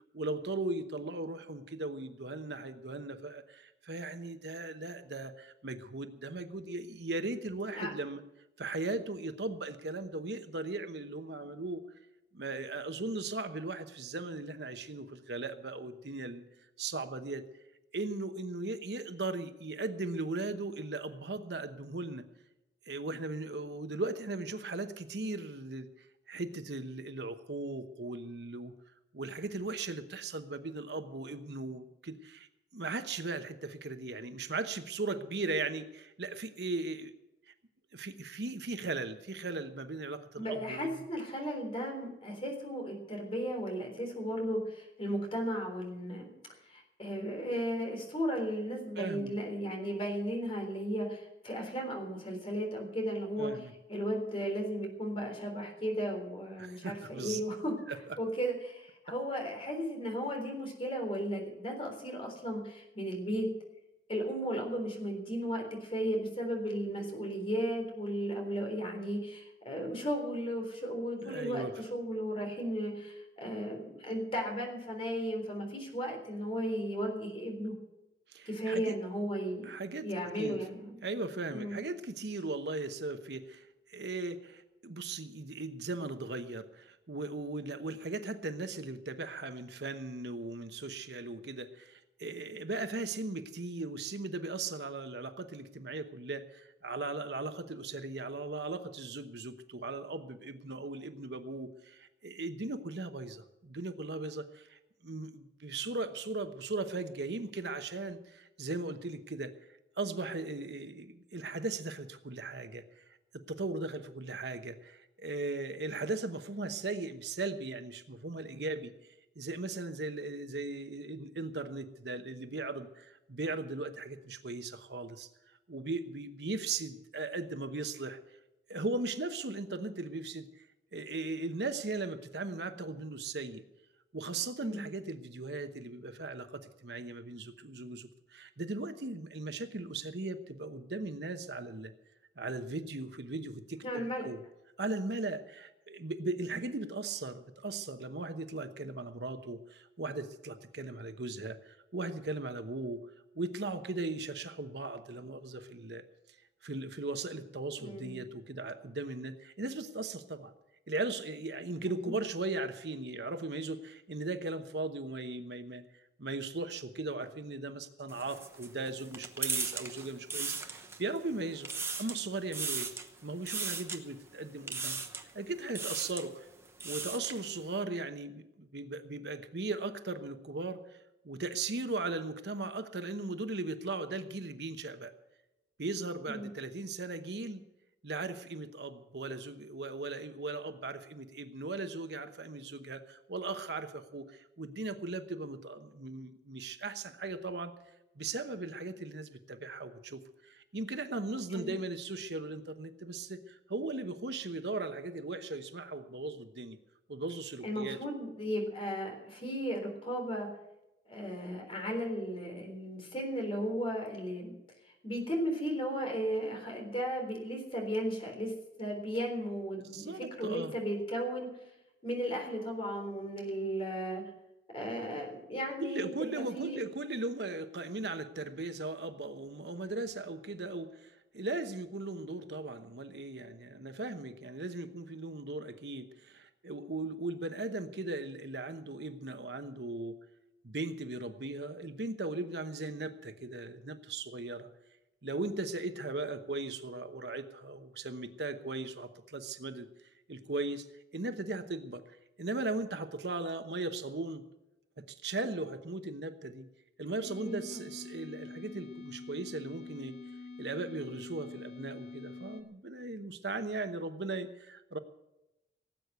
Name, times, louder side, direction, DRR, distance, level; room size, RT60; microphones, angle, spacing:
voice 1, 0.1-8.2 8.6-11.8 12.3-16.4 16.8-17.5 17.9-22.2 22.8-25.9 26.3-28.7 29.1-32.5 32.7-37.1 37.9-40.9 49.0-49.3 53.4-53.7 56.6-57.4 57.9-58.0 71.2-71.7 78.3-79.0 79.6-80.1 80.4-80.6 81.0-109.5 110.0-113.0 113.3-118.9 119.4-125.3 125.7-128.2 128.7-130.5 130.9-133.6 134.1-141.9 142.4-144.4 144.8-153.1 153.3-156.0 156.6-160.5 160.9-165.8 166.2-171.7 172.0-172.9 173.2-175.0 175.3-176.5 176.8-180.8 181.2-185.1 185.8-187.6 188.0-197.7 198.2-206.8 207.1-208.0 219.9-220.7 225.8-240.2 240.6-244.7 245.2-249.9 250.3-250.9 251.1-252.0 252.4-254.4 255.0-256.7 257.0-260.2 260.6-265.0, right 2 dB, 75° right, 9 dB, 1.0 m, -38 dB
voice 2, 40.4-46.3 46.6-53.5 53.9-57.7 58.2-63.5 64.1-71.6 71.9-77.7 78.5-79.7 80.0-81.0 81.5-81.8 134.6-134.9 143.8-144.3 146.5-146.6 157.8-158.2 162.1-162.2 186.3-186.5 201.5-201.7 207.6-210.5 211.1-214.5 215.0-218.5 218.8-220.1 220.4-221.5 222.0-224.2 224.7-226.3 226.5-226.8 257.2-257.8, equal, 30° left, 3 dB, 3.8 m, -35 dB
sound 1, 168.1-171.2 171.5-172.2 172.5-173.1 173.5-174.0 174.7-175.3 175.7-176.3 176.6-177.4, right 5 dB, 15° right, 1.0 m, -37 dB
sound 2, 257.2-262.6, left 3 dB, 70° left, 2.0 m, -46 dB
18.0 x 8.4 x 7.9 m, 0.92 s
head